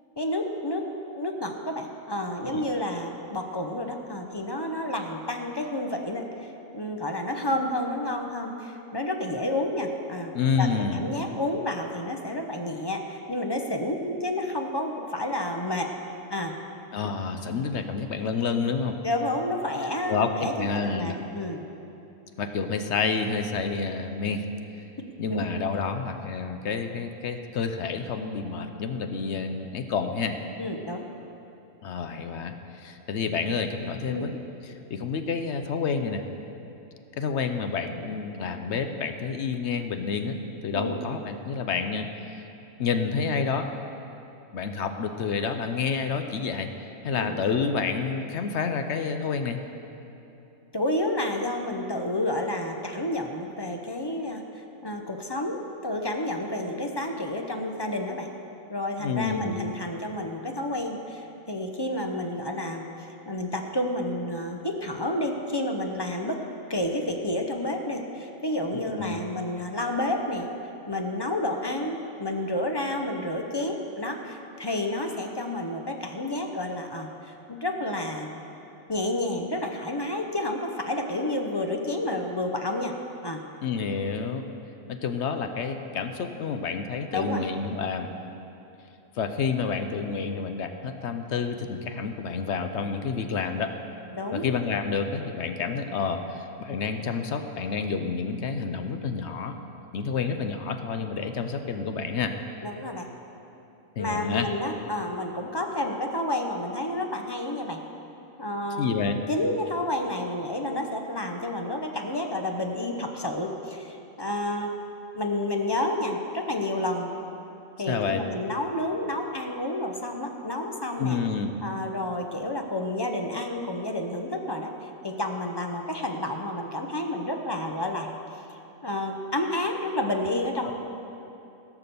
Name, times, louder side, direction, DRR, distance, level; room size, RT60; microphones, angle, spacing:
voice 1, 0.2-0.8 1.2-10.3 10.6-15.9 16.3-16.5 19.0-21.7 25.3-25.4 30.6-31.0 34.1-34.3 40.7-41.0 47.1-47.4 50.7-58.3 58.7-62.8 63.3-66.4 66.7-70.5 70.9-78.3 78.9-82.9 83.2-83.4 87.1-87.4 94.1-94.5 102.6-103.1 104.0-107.8 108.4-108.9 109.3-114.7 115.1-117.1 117.8-121.2 121.6-128.1 128.8-130.7, left 1 dB, 30° left, 3 dB, 0.5 m, -30 dB
voice 2, 10.3-11.0 16.9-19.0 20.1-21.2 22.4-24.5 25.2-30.4 31.8-34.3 34.6-36.2 37.2-42.1 42.3-42.4 42.8-43.7 44.5-46.7 47.0-49.6 59.0-59.6 69.0-69.2 83.6-84.4 84.9-88.1 89.1-93.7 94.3-99.6 99.9-102.3 104.0-104.5 108.8-109.2 117.9-118.2 121.0-121.5 130.6-130.7, left 5 dB, 65° left, 7 dB, 0.9 m, -29 dB
16.0 x 6.0 x 6.8 m, 2.9 s
omnidirectional pair, 1.4 m